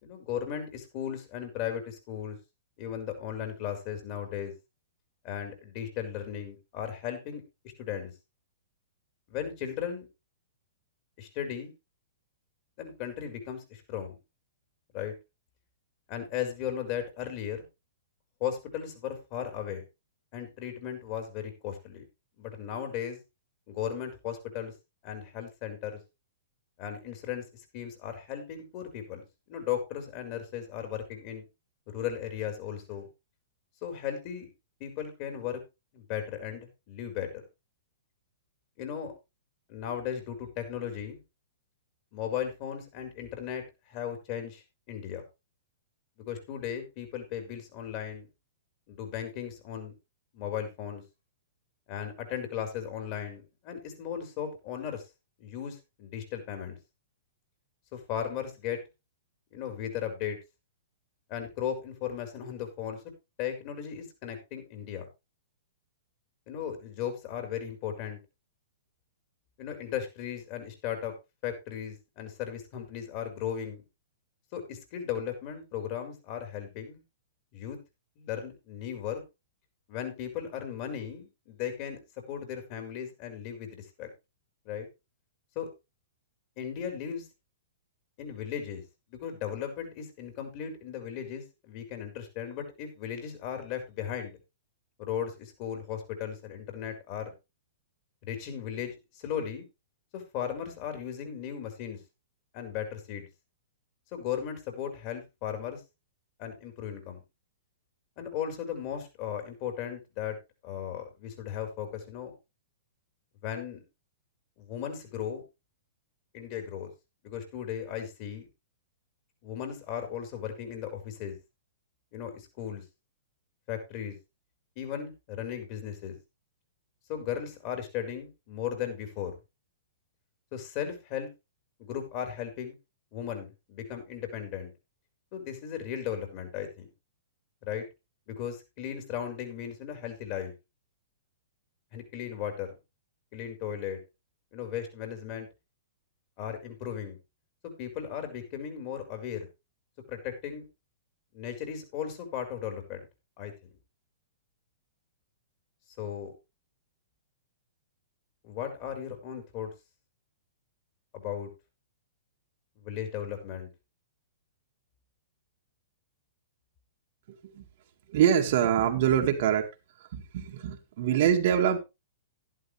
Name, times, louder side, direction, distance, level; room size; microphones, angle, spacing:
voice 1, 0.0-2.4 2.8-4.5 5.2-7.4 7.8-8.1 9.3-10.1 11.2-11.7 12.8-14.2 14.9-15.1 16.1-17.6 18.4-19.8 20.3-22.1 22.4-23.2 23.7-24.7 25.0-26.0 26.8-27.5 27.7-31.4 31.9-33.1 33.8-34.5 34.8-35.6 35.9-37.3 38.8-39.1 39.7-41.2 42.1-44.6 44.9-45.2 46.2-48.3 48.9-50.0 50.3-51.0 51.9-55.0 55.4-56.8 57.9-58.8 59.5-60.4 61.3-63.0 63.4-65.1 66.5-68.2 69.6-71.1 71.4-73.8 74.5-77.0 77.5-77.8 78.2-79.2 79.9-82.0 82.3-84.1 84.6-84.9 85.5-85.7 86.6-87.3 88.2-88.8 89.1-94.3 95.0-97.3 98.2-99.6 100.1-102.0 102.5-103.3 104.1-105.8 106.4-107.2 108.2-110.4 110.6-112.3 113.4-113.8 114.6-115.4 116.3-116.9 117.2-118.4 119.4-121.4 122.1-122.8 123.7-124.1 124.8-126.2 127.1-129.3 130.5-131.3 131.8-132.7 133.1-134.7 135.3-136.9 137.6-137.8 138.3-140.5 141.9-142.7 143.3-144.0 144.5-145.5 146.4-147.2 147.6-149.5 150.1-150.7 151.3-153.1 153.4-153.5 156.0-156.3 158.4-159.7 161.1-161.5 162.8-163.7, left 9 dB, 45° left, 5.0 m, -36 dB
voice 2, 167.3-167.6 168.1-169.7 170.1-171.8, right 9 dB, 55° right, 2.1 m, -24 dB
12.0 x 11.5 x 3.3 m
hypercardioid pair, 125°, 0 cm